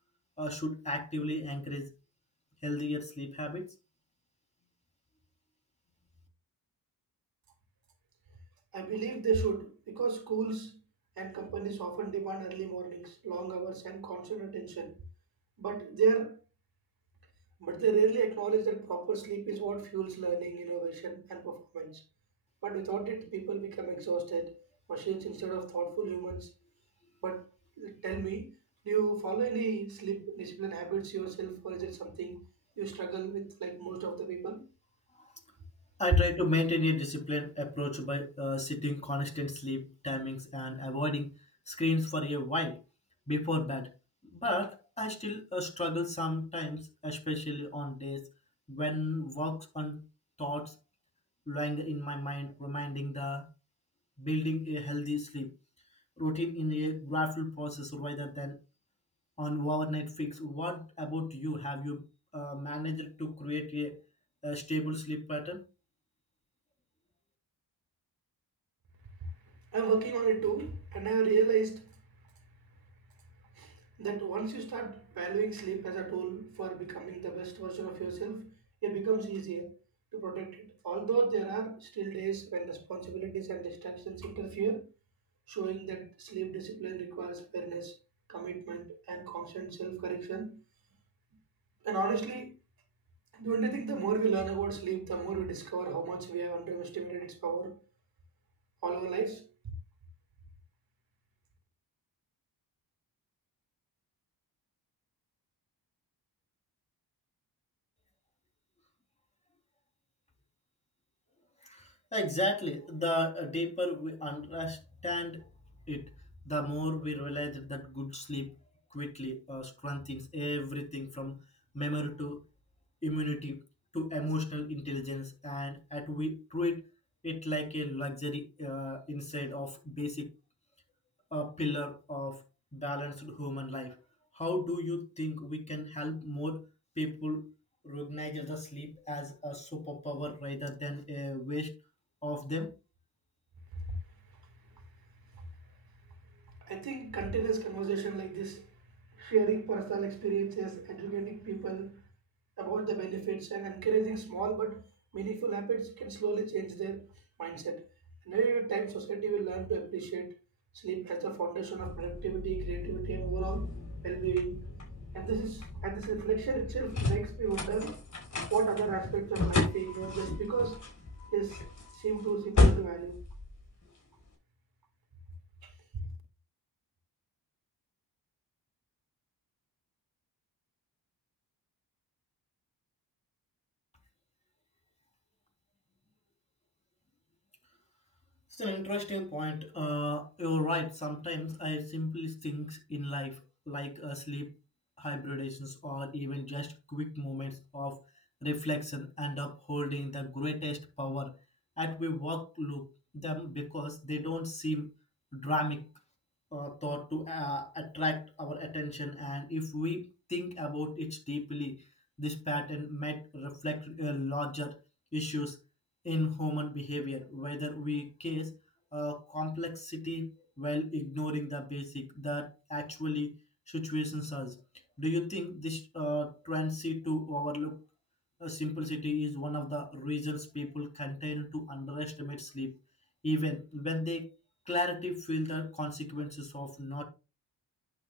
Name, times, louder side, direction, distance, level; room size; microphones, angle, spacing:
voice 1, 0.4-1.9 2.6-3.7 35.2-35.4 36.0-41.3 41.7-42.8 43.3-43.9 44.2-48.3 48.7-50.0 50.4-50.7 51.5-53.5 54.2-55.5 56.2-58.6 59.4-62.0 62.3-64.0 64.4-65.6 111.6-115.4 115.9-116.1 116.5-118.5 118.9-121.3 121.7-122.4 123.0-123.6 123.9-126.8 127.2-130.3 131.3-132.4 132.7-134.0 134.3-136.6 137.0-137.5 137.8-141.7 142.2-142.7 188.5-193.4 193.7-194.5 195.0-198.0 198.4-201.3 201.8-202.8 203.1-204.9 205.3-205.9 206.5-211.8 212.2-214.8 215.1-215.6 216.0-218.5 218.9-220.3 220.6-223.3 223.7-224.6 225.0-227.8 228.4-232.7 233.2-234.3 234.7-237.0, left 1 dB, 15° left, 3.5 m, -35 dB
voice 2, 8.7-10.8 11.2-14.9 15.6-16.4 17.6-22.0 22.6-24.6 24.9-26.5 27.2-27.5 27.8-28.5 28.8-32.4 32.8-34.7 69.7-71.9 73.6-78.5 78.8-79.7 80.1-84.9 85.5-88.0 88.3-90.6 91.8-92.5 93.3-97.7 98.8-99.4 146.6-148.7 149.2-152.0 152.6-154.8 155.1-157.1 157.4-157.8 158.3-160.3 160.7-163.7 164.0-164.6 165.1-168.0 168.5-170.8 171.3-171.6 172.0-173.2, right 6 dB, 60° right, 2.3 m, -33 dB
sound 1, 161.9-174.2, left 2 dB, 45° left, 5.5 m, -33 dB
11.0 x 8.5 x 2.4 m
cardioid pair, 95°, 40 cm